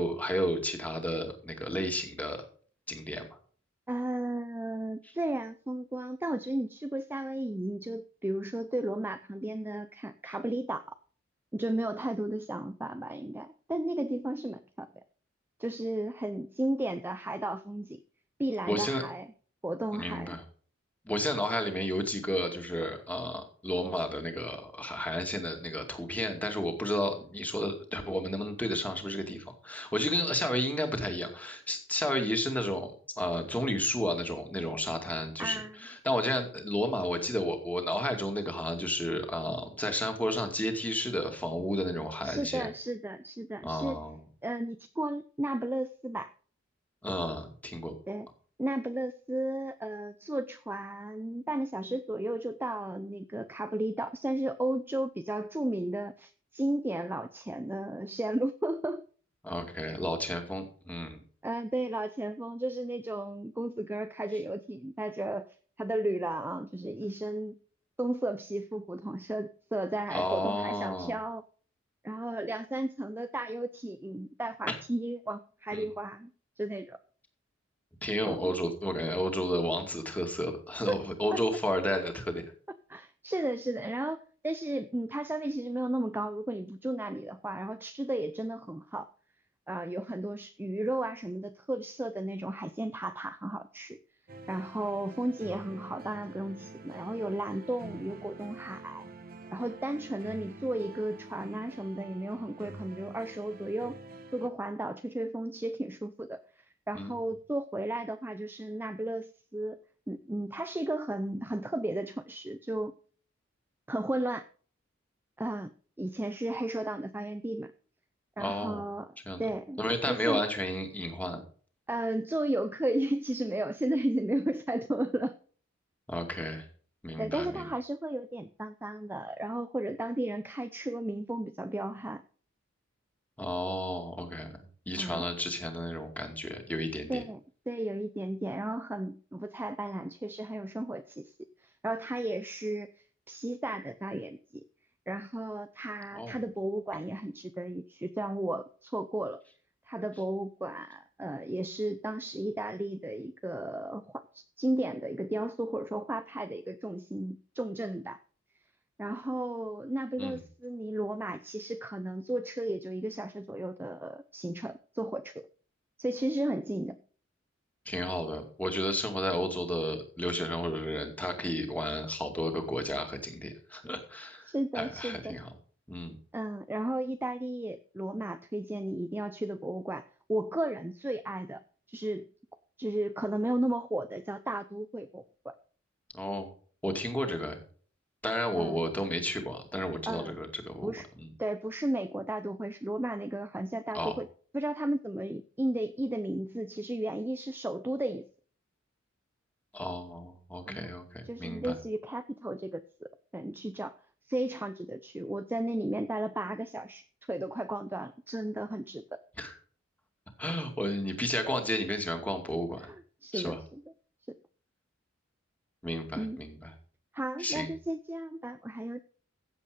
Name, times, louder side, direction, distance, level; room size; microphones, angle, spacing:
voice 1, 0.0-2.4 2.9-3.3 18.7-19.0 20.0-20.4 21.0-42.7 43.6-44.2 47.0-47.9 59.4-61.2 70.1-71.1 74.7-74.8 75.7-75.9 78.0-82.4 106.9-107.1 118.4-118.8 119.3-119.4 119.8-121.4 126.1-126.7 127.0-127.7 133.4-134.5 134.9-137.2 146.1-146.3 160.2-160.4 167.9-174.5 174.7-175.5 175.9-176.2 186.1-186.5 186.8-187.6 188.2-190.9 191.2-191.3 193.9-194.1 199.7-201.8 209.4-209.5 210.4-212.9 213.3-213.6 215.8-216.7 217.4-217.7, equal, 10° left, 2.3 m, -32 dB
voice 2, 3.9-11.0 11.5-15.0 15.6-18.0 18.4-19.3 19.6-20.4 35.4-35.8 42.2-44.0 44.4-46.3 48.1-48.3 48.6-59.1 61.4-65.4 65.8-67.6 68.0-71.4 72.0-76.3 76.6-77.0 78.2-78.5 80.9-81.0 81.3-81.4 82.9-84.2 84.4-89.1 89.7-94.0 94.5-99.1 99.5-104.0 104.3-109.8 110.1-112.9 113.9-114.4 115.4-115.7 116.0-117.7 118.4-119.1 119.4-119.8 120.1-120.4 121.9-125.3 127.2-132.2 135.0-135.2 137.1-137.4 137.7-141.3 141.6-142.9 143.3-144.6 145.1-149.4 149.9-158.2 159.0-165.5 166.0-167.0 174.4-175.4 176.3-181.6 181.9-182.3 182.8-185.5 188.6-188.8 190.1-190.4 190.8-191.1 191.4-194.3 194.5-198.3 200.6-200.9 201.2-203.9 204.3-209.0 212.8-213.8 216.2-216.4 217.1-219.0, right 1 dB, 10° right, 0.5 m, -34 dB
sound 1, 94.3-104.5, right 3 dB, 50° right, 1.1 m, -47 dB
15.5 x 7.9 x 5.1 m
head